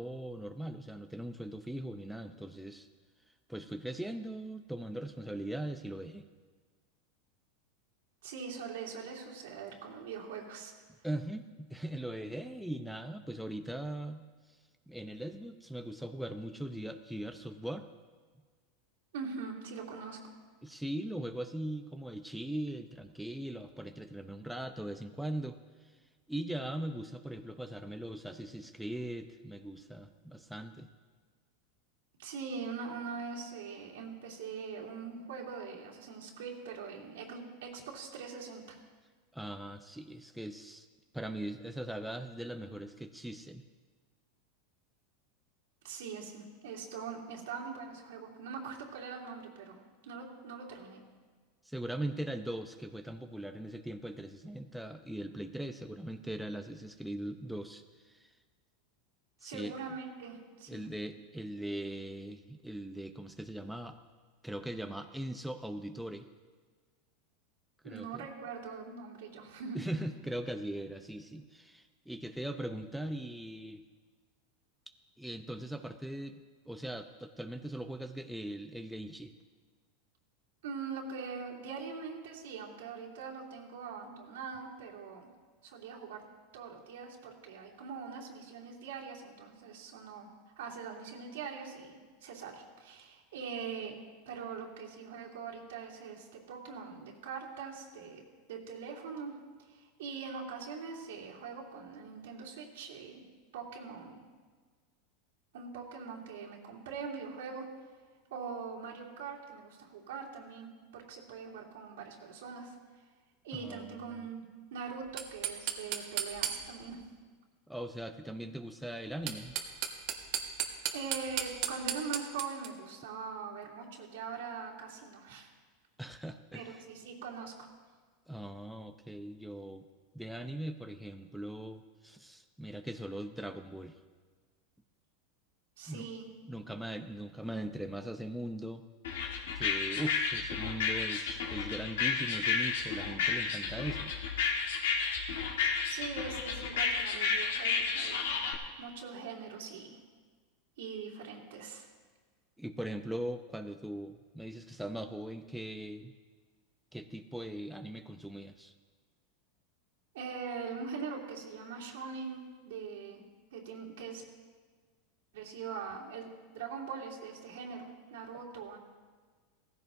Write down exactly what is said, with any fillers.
normal, o sea, no tenía un sueldo fijo ni nada, entonces pues fui creciendo, tomando responsabilidades y lo dejé. Sí, suele, suele suceder con los videojuegos. Ujú. Lo dejé y nada, pues ahorita en el Xbox me gusta jugar mucho Gear- Gears of War. Ujú, sí lo conozco. Sí, lo juego así como de chill, tranquilo, para entretenerme un rato de vez en cuando. Y ya me gusta, por ejemplo, pasarme los Assassin's Creed, me gusta bastante. Sí, una, una vez eh, empecé un juego de Assassin's Creed, pero en Ex- Xbox trescientos sesenta. Ah, sí, es que es, para mí esa saga es de las mejores que existen. Sí, sí, esto, estaba muy bueno ese juego. No me acuerdo cuál era el nombre, pero no lo, no lo terminé. Seguramente era el dos que fue tan popular en ese tiempo, el trescientos sesenta y el Play tres, seguramente era el Assassin's Creed dos. Sí, Seguramente, el sí. de, el de, el de, ¿cómo es que se llamaba? Creo que se llamaba Enzo Auditore. Creo No que, recuerdo el nombre yo. creo que así era, sí, sí. Y que te iba a preguntar, y, y entonces aparte, de- o sea, actualmente solo juegas ge- el, el Genshin. Mm, Lo que diariamente sí, aunque ahorita lo tengo abandonado, pero solía jugar todos los días porque hay como unas misiones diarias, entonces uno hace las misiones diarias y se sale. Eh, pero lo que sí juego ahorita es este Pokémon de cartas, de, de teléfono y en ocasiones eh, juego con la Nintendo Switch eh, Pokémon, un Pokémon que me compré, un videojuego, o Mario Kart que me gusta jugar también porque se puede jugar con varias personas. Y también tengo Ah, un Naruto que es de peleas también. o sea, a ti también te gusta el anime. Eh, cuando era más joven me gustaba ver mucho, ya ahora casi no, pero sí, sí conozco. Ah, ok, yo de anime, por ejemplo, mira que solo Dragon Ball. Nu- Sí, nunca me, nunca me adentré más a ese mundo, que, uff, ese mundo es, es grandísimo, ese nicho, la gente le encanta eso. sí, es, es igual con los videojuegos, hay muchos géneros y, y diferentes. Y por ejemplo, cuando tú me dices que estás más joven, ¿qué, qué tipo de anime consumías? Eh, un género que se llama shonen, de, que, tiene, que es parecido a el Dragon Ball es de este género, Naruto,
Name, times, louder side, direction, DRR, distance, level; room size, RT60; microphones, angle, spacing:
voice 1, 0.0-2.9 3.5-6.3 11.0-14.3 14.9-17.9 20.6-25.6 26.3-30.9 39.3-40.9 41.1-43.6 51.7-58.3 59.4-59.7 60.7-64.0 64.4-66.3 67.8-68.3 69.7-73.8 75.2-76.4 76.7-79.3 113.5-114.2 117.7-119.6 126.0-126.8 128.3-129.9 130.1-134.0 135.9-136.1 136.5-138.8 139.5-144.1 152.6-156.1 156.9-158.7, right 1 dB, ahead, 6 dB, 0.6 m, -40 dB
voice 2, 8.2-10.7 19.1-20.2 32.2-38.8 45.8-51.0 59.4-60.9 67.8-69.8 80.6-85.3 85.6-86.2 86.5-92.0 92.2-94.0 94.2-98.2 98.5-99.3 99.7-103.2 103.5-104.2 105.5-107.6 108.3-112.7 113.4-114.4 114.7-117.0 120.9-125.5 126.5-127.7 135.8-136.3 145.8-148.3 148.8-150.0 150.8-151.9 160.1-163.2 163.5-164.2 165.3-168.8, right 5 dB, 85° right, -3 dB, 3.0 m, -42 dB
sound 1, 115.0-116.9 119.1-122.7, right 10 dB, 55° right, 1.5 m, -35 dB
sound 2, 139.0-148.5, left 5 dB, 85° left, 1.5 m, -32 dB
17.0 x 15.0 x 2.7 m, 1.5 s
supercardioid pair, 130°, 0 cm